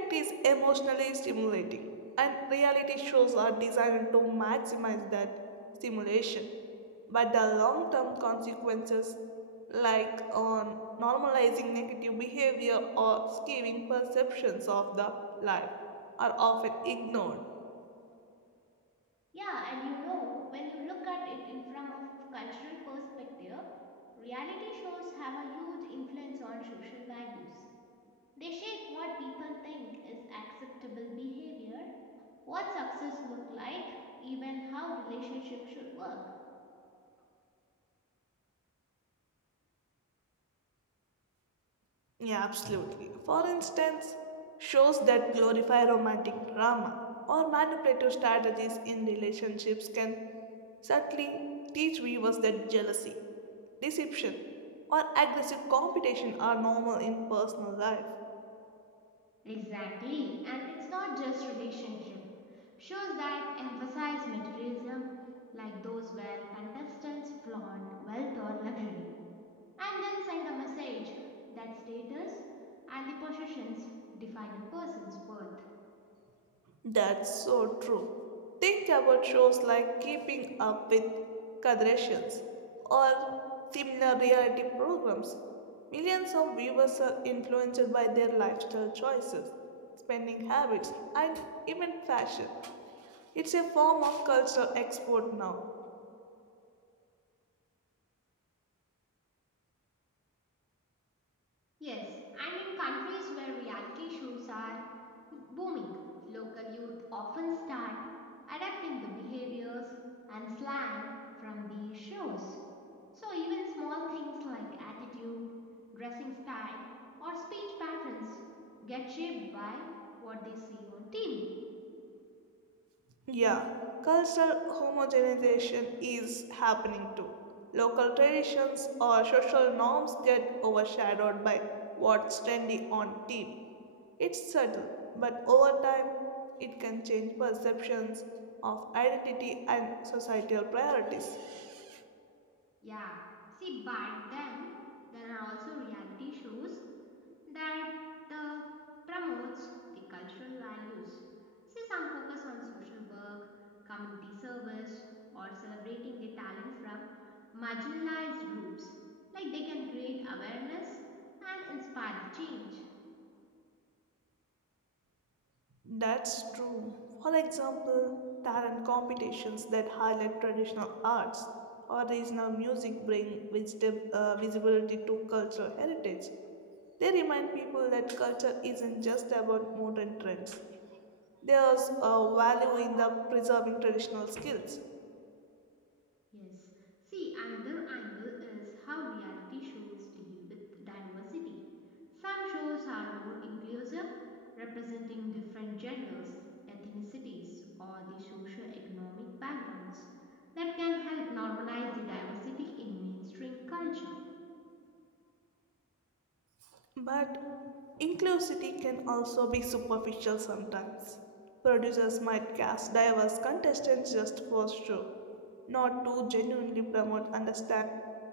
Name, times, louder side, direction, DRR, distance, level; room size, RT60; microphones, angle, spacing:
voice 1, 0.0-1.9 2.2-5.3 5.8-6.5 7.1-9.1 9.7-15.1 15.4-15.7 16.2-17.4 42.2-44.0 44.6-46.9 47.3-50.1 50.8-51.4 51.7-53.1 53.8-54.4 54.9-58.0 76.8-78.1 78.6-81.1 81.6-82.4 82.9-83.3 83.7-85.3 85.9-89.4 90.1-92.8 93.3-95.6 123.3-123.7 124.0-127.3 127.7-131.6 132.0-133.5 134.2-134.9 135.1-136.1 136.6-138.1 138.6-142.0 165.9-167.0 167.2-168.1 168.4-171.4 171.9-176.2 177.0-180.6 181.4-184.8 207.0-207.3 208.0-211.0 211.6-215.0 215.7-217.8, right 5 dB, 75° right, 10 dB, 0.5 m, -29 dB
voice 2, 19.3-23.7 24.2-27.6 28.4-31.9 32.5-36.2 59.4-62.2 62.5-65.1 65.5-69.1 69.8-72.4 72.9-75.7 101.8-104.8 105.3-105.9 106.3-108.0 108.5-109.9 110.3-111.1 111.4-112.6 113.1-115.5 115.9-116.8 117.2-118.4 118.8-119.9 120.2-121.5 142.8-143.2 143.6-144.7 145.1-146.8 147.5-147.9 148.3-148.7 149.1-151.2 151.7-153.4 153.9-155.0 155.3-157.1 157.5-158.9 159.3-161.0 161.4-162.8 186.3-186.5 187.1-191.6 192.2-194.1 194.6-196.3 196.7-200.0 200.5-204.2, left 1 dB, ahead, -6 dB, 1.1 m, -41 dB
12.0 x 5.2 x 5.7 m, 2.7 s
head